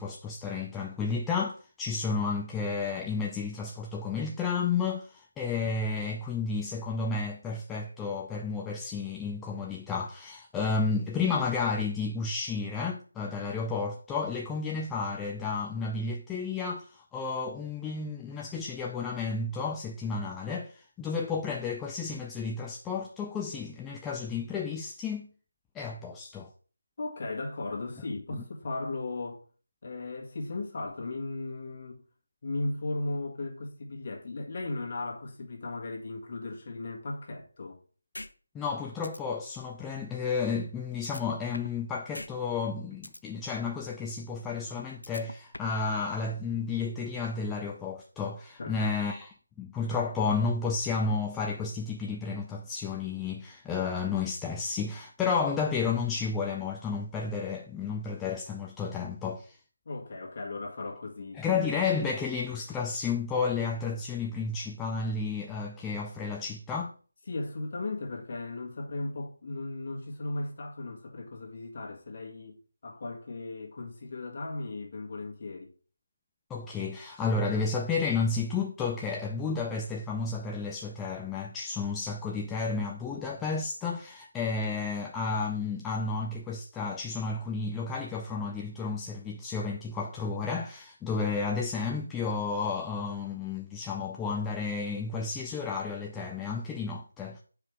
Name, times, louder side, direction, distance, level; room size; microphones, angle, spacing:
voice 1, 0.0-25.3 25.7-26.5 28.3-28.4 38.5-59.6 61.4-66.9 76.5-97.4, left 4 dB, 10° left, 0.4 m, -32 dB
voice 2, 27.0-29.4 29.8-32.0 32.4-37.8 48.6-49.0 59.9-61.6 67.3-72.6 72.8-75.7, left 2 dB, 40° left, 1.8 m, -36 dB
sound 1, 38.1-38.3 38.7-38.8 39.0-39.2 41.0-41.8 42.1-42.3 42.7-43.2 45.0-45.8, left 1 dB, 80° left, 0.7 m, -41 dB
8.0 x 4.8 x 3.5 m
figure-of-eight pair, 160°, 0 cm